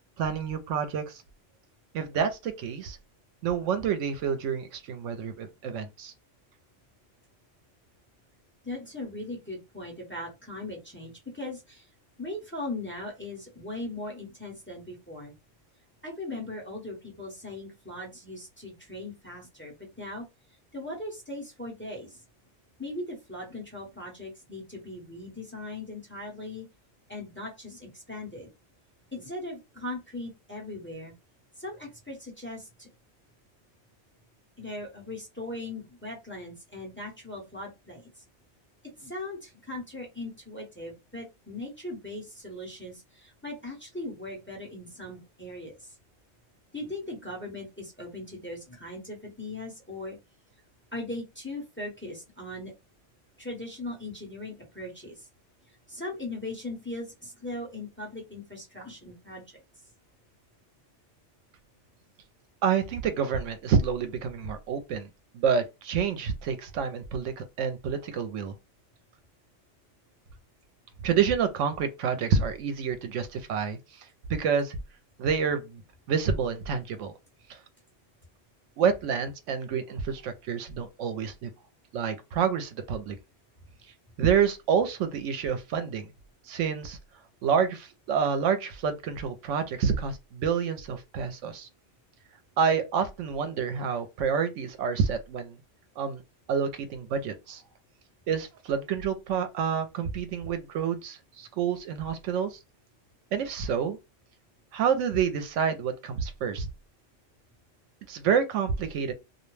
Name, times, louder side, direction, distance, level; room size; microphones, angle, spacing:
voice 1, 0.2-1.2 1.9-3.0 3.4-6.1 62.6-65.1 65.3-68.5 71.0-73.8 74.3-74.8 75.2-75.8 76.1-77.1 77.5-77.6 78.8-81.5 81.9-83.2 84.2-86.1 86.5-87.0 87.4-91.7 92.6-95.6 96.0-96.2 96.5-97.6 98.3-102.6 103.3-104.0 104.7-106.7 108.1-109.1, right 6 dB, 80° right, 0.9 m, -28 dB
voice 2, 8.6-11.9 12.2-15.3 16.0-20.2 20.7-22.2 22.8-26.7 27.1-28.5 29.1-31.1 31.6-32.9 34.6-38.2 39.0-45.9 46.7-50.2 50.9-52.7 53.4-55.3 55.9-59.6, left 2 dB, 10° left, 0.9 m, -39 dB
2.4 x 2.1 x 3.1 m
omnidirectional pair, 1.3 m